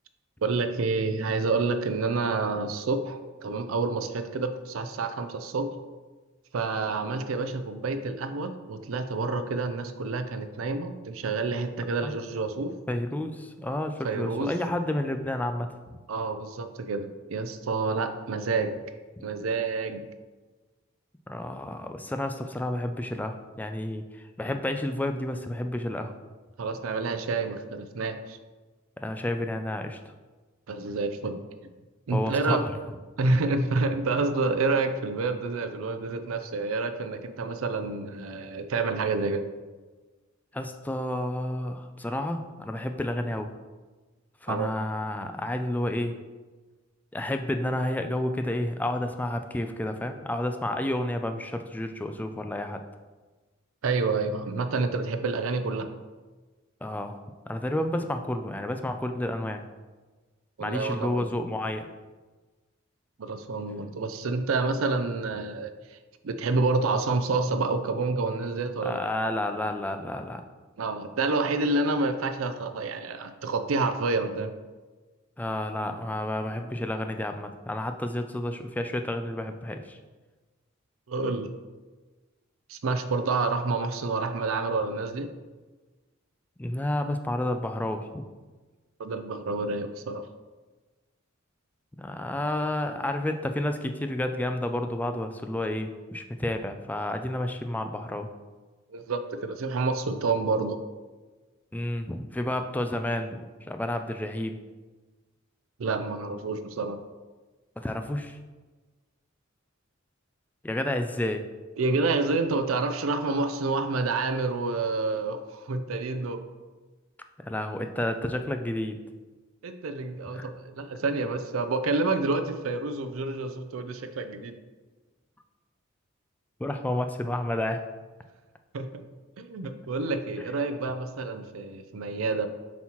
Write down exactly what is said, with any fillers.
بقول لك ايه، عايز اقول لك ان انا الصبح تمام. اول ما صحيت كده كنت الساعه الساعه خمسة الصبح. فعملت يا باشا كوبايه القهوه وطلعت بره كده، الناس كلها كانت نايمه، كنت مشغل لي حته كده لجورج وسوف. فيروز، اه جورج وسوف، اي فيروز. حد من لبنان عامة. اه بالظبط كده يا اسطى، لا مزاج مزاج. آه بس انا اصلا بصراحة ما بحبش القهوة يعني. بحب اعيش الفايب دي بس ما بحبش القهوة. خلاص نعملها شاي، ما اختلفناش. انا شايف ان انا قشطة. بس زي الفل. انت ايه بوظتها رايك؟ لي. انت انت اصلا ايه رايك في الفايب ده زي في الفايب ده ذات نفسه؟ يعني ايه رايك في انك انت مثلا آه، تعمل حاجه زي كده؟ يا اسطى، بصراحة انا بحب الاغاني اوي. فانا اه. عادي اللي هو ايه، احب ان انا اهيأ جو كده، ايه اقعد اسمعها بكيف كده، فاهم؟ اقعد اسمع اي اغنية بقى، مش شرط جورج وسوف ولا اي حد. ايوه ايوه، عامة انت بتحب الاغاني كلها. اه انا تقريبا بسمع كله، يعني بسمع كل الانواع. والله معليش اللي وانا هو ذوق برضه معين. برسوم برضه. بس انت مثلا آه، بتحب برضه عصام صاصة بقى وكابونجا والناس ديت ولا لا؟ آه لا لا لا لا لا. اه، ده الوحيد اللي انا ما ينفعش أت- يعني تخطيه حرفيا قدام. آه لا، ما ما بحبش الأغاني دي عامة. أنا حتى زياد صدى شو- فيها شوية أغاني ما بحبهاش. قول لي. تسمعش برضه على رحمة محسن ولا احمد عامر ولا الناس دي؟ لا، بسمع رضا البحراوي. رضا البهراوي رايق بصراحة. آه عارف أنت، في ناس كتير جت جامدة برضو بعض، بس اللي هو إيه مش متابع، فأدينا ماشيين مع البحراوي. بالظبط كده، في محمد سلطان برضه. امم في بقى بتوع زمان شعبان عبد الرحيم. لا ما اعرفوش بصراحة. ما تعرفوش؟ يا جدع ازاي؟ يا جدع ازاي انت ما تعرفش رحمة محسن واحمد عامر و... والتانيين دول؟ يا لهوي، انت انت شكلك جديد. انت اللي اه طب لا ثانية بس، بكلمك دلوقتي في فيروز وفي جورج وسوف تقول لي شكلك جديد. ورحمة محسن وأحمد عامر. بقول لك ايه، ايه رأيك بقى مثلا في في ميادة؟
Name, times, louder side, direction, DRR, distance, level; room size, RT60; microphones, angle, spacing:
voice 1, 0.4-5.8 6.5-12.7 14.0-14.5 16.1-18.7 19.2-20.1 26.6-28.4 30.7-31.4 32.1-32.6 33.2-39.4 44.5-44.7 53.8-55.9 60.6-61.3 63.2-66.0 66.2-69.0 70.8-74.5 81.1-81.5 82.7-85.3 89.0-90.3 98.9-100.8 105.8-107.0 111.8-116.4 119.6-124.6 128.7-129.1 129.4-132.5, right 3 dB, 75° right, 8 dB, 0.5 m, -28 dB
voice 2, 12.9-16.0 21.3-26.1 29.0-30.0 32.1-32.8 40.5-43.5 44.4-46.2 47.1-52.8 56.8-57.2 57.5-59.6 60.6-61.9 68.8-70.4 75.4-80.0 86.6-88.2 92.0-98.3 101.7-104.6 107.8-108.4 110.6-111.4 117.4-119.0 120.3-120.5 126.6-127.8, left 1 dB, 10° left, 6 dB, 0.3 m, -30 dB
7.1 x 4.4 x 3.0 m, 1.3 s
head